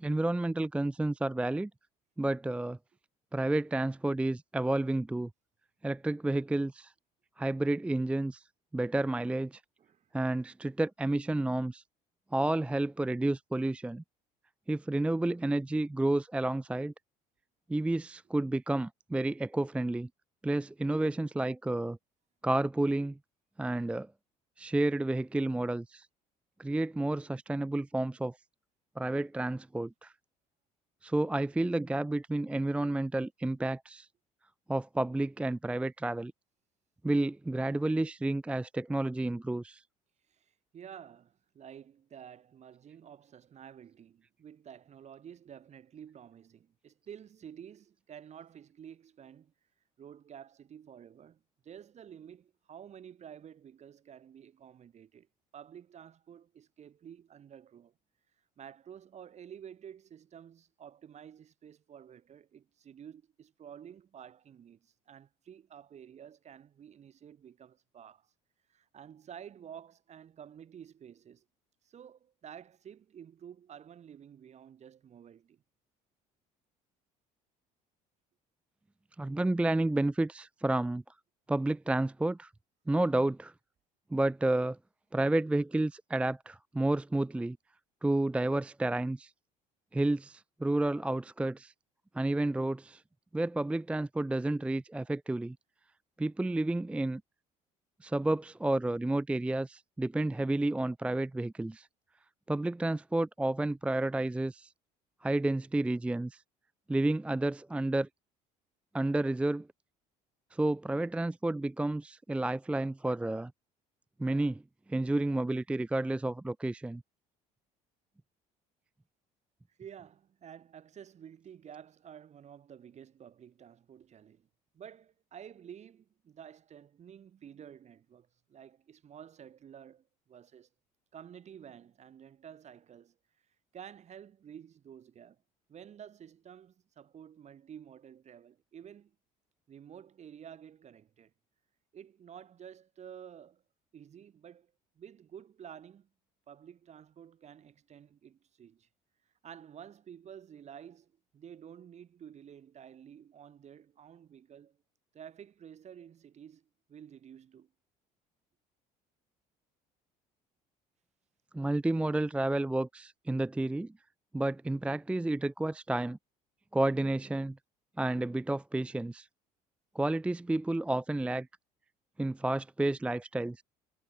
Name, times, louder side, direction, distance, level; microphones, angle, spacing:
voice 1, 0.0-1.7 2.2-2.8 3.3-5.3 5.8-6.9 7.4-8.4 8.7-9.6 10.1-11.8 12.3-14.0 14.7-16.9 17.7-20.1 20.4-22.0 22.4-23.2 23.6-24.1 24.6-26.1 26.6-28.4 29.0-30.1 31.0-34.1 34.7-36.3 37.0-39.8 79.2-81.0 81.5-82.5 82.9-83.5 84.1-84.8 85.1-87.6 88.0-89.3 89.9-91.7 92.1-93.0 93.3-95.6 96.2-97.2 98.0-101.9 102.5-104.7 105.2-106.4 106.9-108.1 108.9-109.7 110.5-113.5 114.2-114.6 114.9-117.0 161.5-163.9 164.3-166.2 166.7-167.6 168.0-169.3 170.0-171.5 172.2-173.6, right 2 dB, 5° right, 0.4 m, -30 dB
voice 2, 9.8-10.1 40.3-49.5 50.0-55.3 55.5-57.9 58.6-68.3 68.7-71.4 71.8-75.6 119.8-124.5 124.7-130.7 131.1-133.1 133.7-135.4 135.7-139.1 139.7-141.3 141.9-143.6 143.9-146.1 146.5-148.9 149.4-154.8 155.1-157.7, right 9 dB, 45° right, 5.7 m, -51 dB
supercardioid pair, 95°, 16 cm